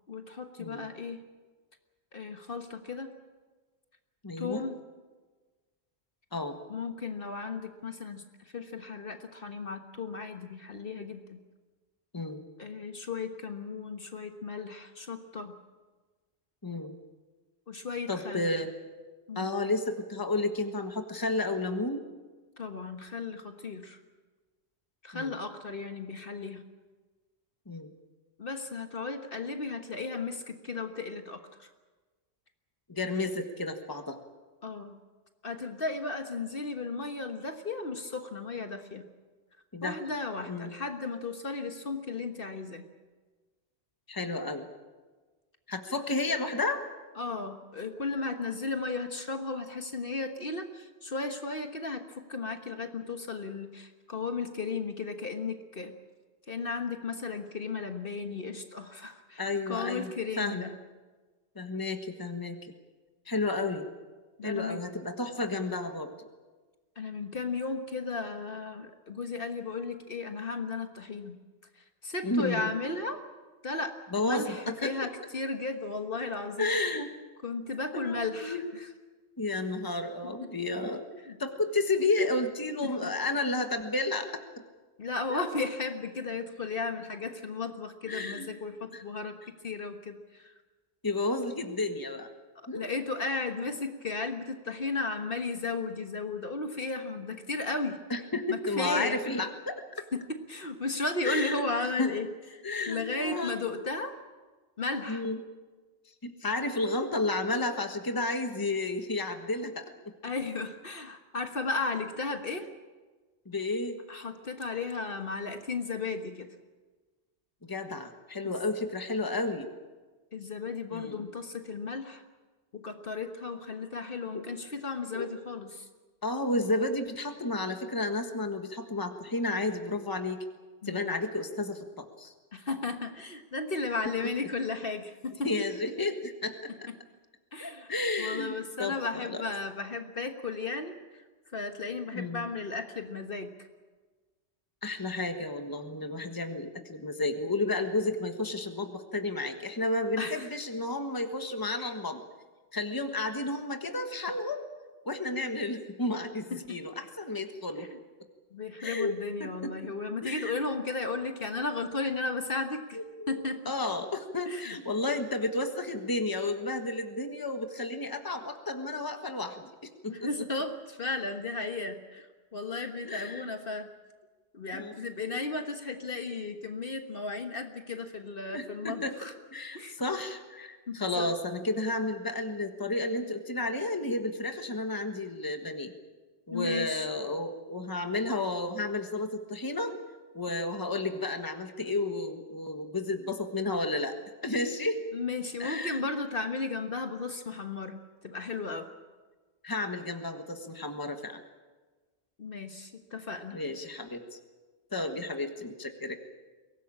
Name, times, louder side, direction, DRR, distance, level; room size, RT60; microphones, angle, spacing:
voice 1, 0.1-1.2 2.1-3.1 4.4-4.8 6.7-11.4 12.6-15.5 17.7-18.5 19.3-19.5 22.6-24.0 25.0-26.6 28.4-31.7 34.6-35.0 35.4-39.0 39.8-42.8 47.2-55.9 56.5-60.8 64.4-64.8 67.0-71.4 71.7-73.2 73.6-74.0 74.2-76.7 77.4-78.9 80.2-80.5 81.2-81.4 82.8-83.1 85.0-90.5 92.7-98.0 98.5-99.2 100.1-104.2 104.8-105.2 110.2-112.7 114.1-116.6 120.3-122.2 122.7-125.9 130.8-131.1 132.5-135.5 137.5-141.2 141.5-143.5 150.2-150.5 151.8-151.9 156.5-156.8 157.8-158.0 158.5-163.0 163.3-163.6 164.4-164.8 170.1-173.9 174.5-179.3 179.7-180.0 180.9-181.3 186.5-187.1 195.1-198.9 202.4-203.6 205.1-205.2, left 3 dB, 55° left, 6 dB, 1.6 m, -35 dB
voice 2, 4.2-4.6 6.3-6.6 12.1-12.5 16.6-16.9 18.1-18.7 19.3-22.0 25.1-25.3 27.7-27.9 32.9-34.2 39.7-39.9 40.5-40.7 44.1-44.7 45.7-46.8 59.4-60.1 60.4-60.7 61.5-62.7 63.3-63.9 64.4-66.1 72.2-72.7 74.1-74.9 76.6-77.1 77.9-78.7 79.4-81.1 81.4-84.4 85.3-85.4 88.1-88.5 88.9-89.0 91.0-92.3 92.7-92.8 98.1-99.8 101.2-101.6 102.0-102.1 102.6-103.6 105.1-105.4 106.2-110.1 113.4-114.0 117.6-119.7 120.9-121.2 124.3-124.4 125.1-125.3 126.2-130.4 130.8-132.3 135.4-136.7 137.6-139.4 142.1-142.5 144.8-152.2 152.7-154.6 155.0-157.9 158.8-159.1 159.4-159.7 160.2-160.5 162.9-170.3 173.0-173.5 174.7-175.0 178.5-179.2 179.5-185.9 186.5-189.9 190.3-194.2 194.4-195.0 195.6-196.0 199.6-201.4 203.5-204.4 204.9-206.1, left 2 dB, 20° left, 6 dB, 1.5 m, -32 dB
23.0 x 18.0 x 8.7 m, 1.3 s
omnidirectional pair, 1.1 m